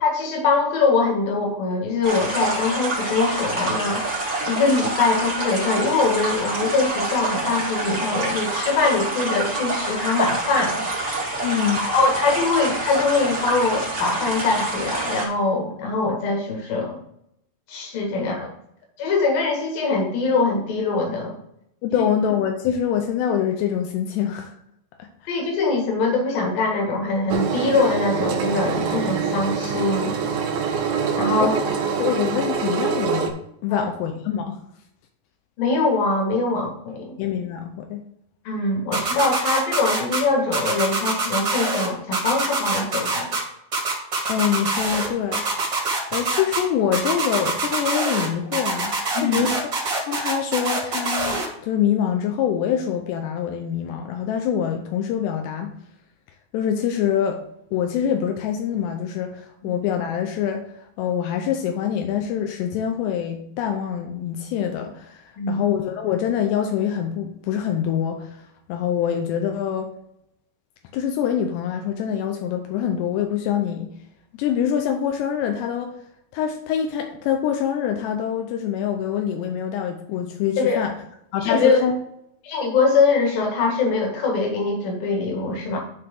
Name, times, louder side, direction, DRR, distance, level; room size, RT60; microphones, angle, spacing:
voice 1, 0.0-10.8 11.8-17.0 17.7-18.5 19.0-21.4 25.3-30.1 31.1-31.7 33.7-33.9 35.6-37.2 38.4-43.3 49.1-49.4 65.4-65.6 80.6-80.8 81.4-81.8 82.4-85.8, left 3 dB, 55° left, 1 dB, 3.0 m, -22 dB
sound 1, 2.0-15.2, right 2 dB, 60° right, 0.7 m, -27 dB
voice 2, 11.4-11.8 18.1-18.3 21.8-24.5 25.0-25.1 31.4-31.7 32.0-33.3 33.6-34.6 37.2-38.0 44.3-49.6 50.1-55.7 56.5-57.4 57.7-60.6 61.0-68.4 68.7-69.9 70.9-73.9 74.4-75.9 76.3-80.9 81.3-81.9, left 9 dB, 85° left, 3 dB, 2.4 m, -25 dB
Engine, 27.3-33.3, right 6 dB, 80° right, 2.1 m, -25 dB
sound 2, 38.9-40.2 40.5-41.9 42.1-43.4 43.7-45.1 45.3-46.6 46.9-48.3 48.5-51.5, right 3 dB, 35° right, 2.1 m, -24 dB
13.0 x 4.8 x 3.8 m, 0.77 s
omnidirectional pair, 5.9 m